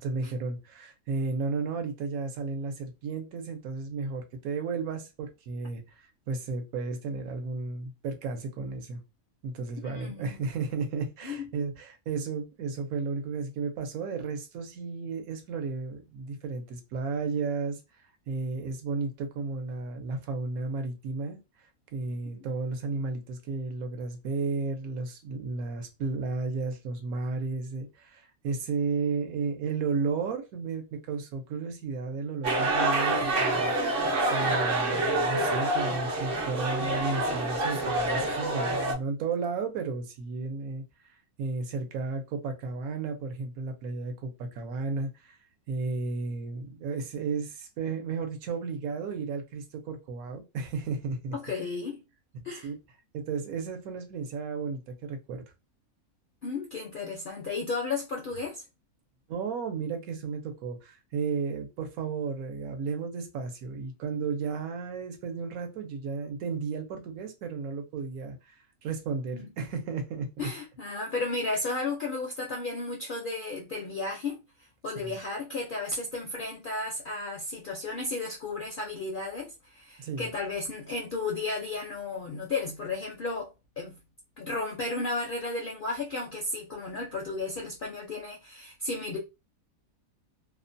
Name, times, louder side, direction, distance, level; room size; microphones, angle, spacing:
voice 1, 0.0-9.0 9.4-17.8 18.3-21.4 21.9-33.7 34.3-45.4 45.7-51.3 52.3-52.8 53.1-55.4 59.3-70.5 74.9-75.2 80.0-80.3, right 4 dB, 80° right, 1.1 m, -33 dB
voice 2, 9.8-10.4 11.2-11.5 51.3-52.0 52.4-52.7 56.4-58.6 69.3-69.5 70.4-74.4 74.8-83.5 83.8-84.0 84.4-89.2, left 3 dB, 65° left, 0.5 m, -34 dB
sound 1, 32.4-38.9, right 2 dB, 55° right, 0.7 m, -27 dB
2.7 x 2.1 x 2.5 m
omnidirectional pair, 1.5 m